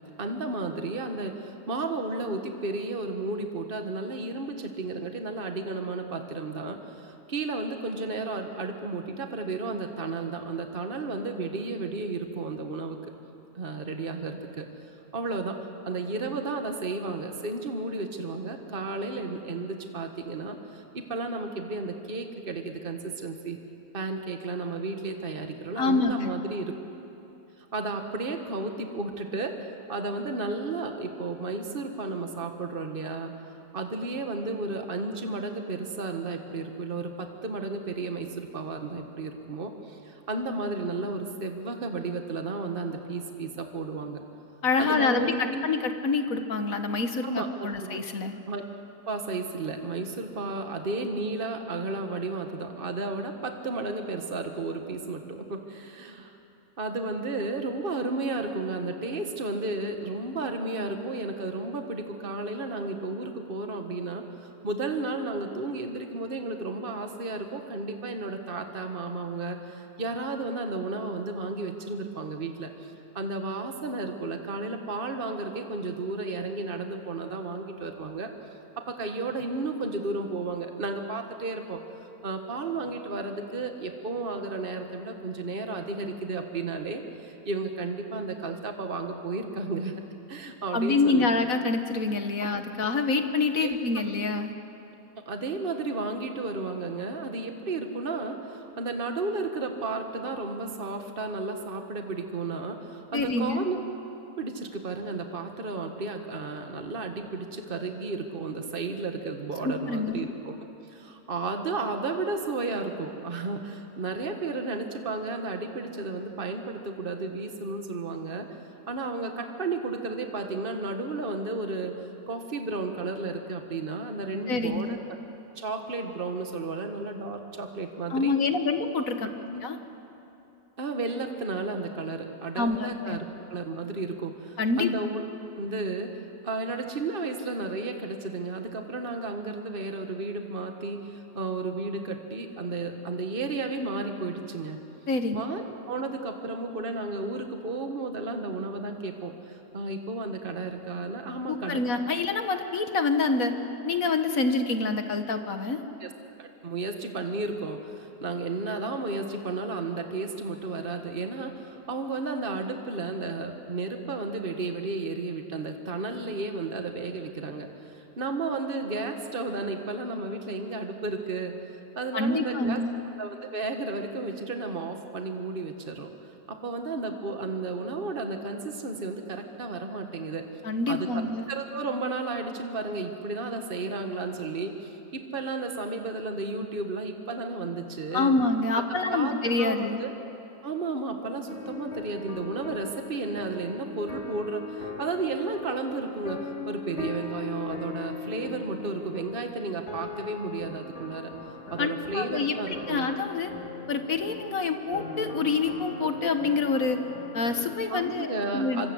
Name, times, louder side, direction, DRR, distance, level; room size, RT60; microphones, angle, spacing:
voice 1, 0.2-13.1 13.6-14.7 15.1-15.6 15.9-23.6 23.9-26.7 27.7-29.5 29.9-33.3 33.7-44.2 44.8-45.6 47.2-48.0 48.5-48.6 49.1-56.3 56.8-78.3 78.9-81.8 82.2-90.0 90.3-91.3 93.6-93.8 95.3-103.8 104.4-118.5 118.9-122.0 122.3-125.0 125.6-128.3 129.4-129.6 130.8-135.2 135.6-136.1 136.4-144.8 145.3-151.8 156.0-156.1 156.4-172.8 173.2-176.1 176.5-180.4 180.9-181.2 181.5-188.3 188.7-188.8 189.1-190.1 190.6-201.3 201.7-203.1 207.9-208.9, right 3 dB, 35° right, 5 dB, 1.8 m, -33 dB
voice 2, 25.8-26.3 44.6-48.4 90.7-94.5 103.1-103.7 109.6-110.3 124.5-125.0 128.1-129.3 129.6-129.8 132.6-133.2 134.6-134.9 145.1-145.4 151.5-153.5 153.8-155.8 172.1-173.0 180.6-181.5 188.1-190.0 201.8-202.5 202.9-203.5 203.9-207.0 207.3-208.8, left 3 dB, 60° left, 7 dB, 1.8 m, -27 dB
sound 1, 191.5-207.8, left 3 dB, 40° left, 2.7 m, -39 dB
26.5 x 25.0 x 8.0 m, 2.9 s
omnidirectional pair, 1.7 m